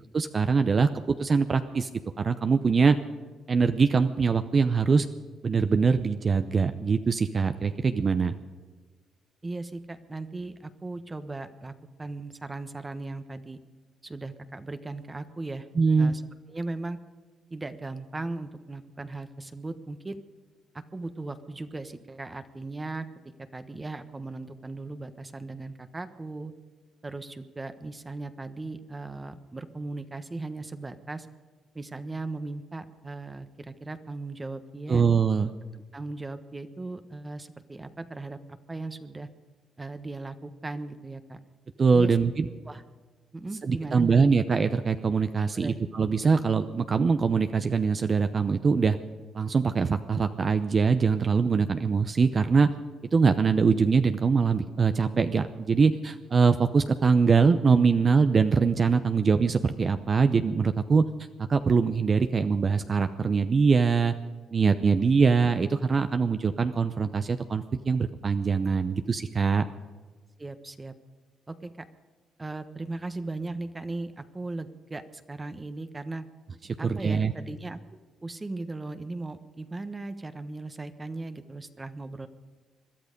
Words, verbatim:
itu sekarang adalah keputusan praktis gitu, karena kamu punya energi, kamu punya waktu yang harus bener-bener dijaga, gitu sih, Kak. Kira-kira gimana? Iya sih, Kak, nanti aku coba lakukan saran-saran yang tadi sudah Kakak berikan ke aku ya. Eee, Mmm, sepertinya memang tidak gampang untuk melakukan hal tersebut, mungkin aku butuh waktu juga sih, Kak. Artinya ketika tadi ya aku menentukan dulu batasan dengan kakakku, terus juga misalnya tadi, eee, berkomunikasi hanya sebatas misalnya meminta, eee, kira-kira tanggung jawab dia betul. bentuk tanggung jawab dia itu, eee, seperti apa terhadap apa yang sudah, eee, dia lakukan gitu ya, Kak. Iya Betul, dan sih. mungkin Wah, mhm, sedikit gimana? tambahan ya, Kak, ya, terkait komunikasi Boleh. itu. Kalau bisa kalau me kamu mengkomunikasikan dengan saudara kamu itu udah langsung pakai fakta-fakta aja, jangan terlalu menggunakan emosi karena itu nggak akan ada ujungnya dan kamu malah bik eee, capek, Kak. Jadi, eee, fokus ke tanggal, nominal, dan rencana tanggung jawabnya seperti apa. Jadi menurut aku Kakak perlu menghindari kayak membahas karakternya dia, niatnya dia, itu karena akan memunculkan konfrontasi atau konflik yang berkepanjangan, gitu sih, Kak. Siap siap. Oke, Kak, eee, terima kasih banyak nih, Kak, nih aku lega sekarang ini karena, Syukur apa ya, deh. tadinya aku pusing gitu loh, ini mau gimana cara menyelesaikannya gitu loh setelah ngobrol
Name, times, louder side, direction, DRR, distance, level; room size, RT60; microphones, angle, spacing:
voice 1, 0.1-0.9 1.2-1.9 2.2-3.0 3.5-5.1 5.4-8.3 15.8-16.1 34.9-35.5 41.8-42.5 43.6-49.0 49.3-52.7 53.1-61.0 61.5-64.1 64.5-69.6 76.8-77.3, right 5 dB, 40° right, 9 dB, 0.7 m, -23 dB
voice 2, 9.4-11.7 12.0-13.6 14.0-15.7 16.0-16.2 16.5-17.0 17.5-20.2 20.7-23.1 23.4-26.5 27.0-31.3 31.7-35.1 35.9-39.3 39.8-41.4 41.9-42.1 42.7-42.8 43.3-44.0 45.5-45.8 70.4-70.9 71.5-71.9 72.4-76.2 76.8-77.8 78.2-82.3, right 2 dB, 20° right, 10 dB, 1.2 m, -37 dB
22.0 x 12.5 x 5.2 m, 1.4 s
cardioid pair, 90°, 0 cm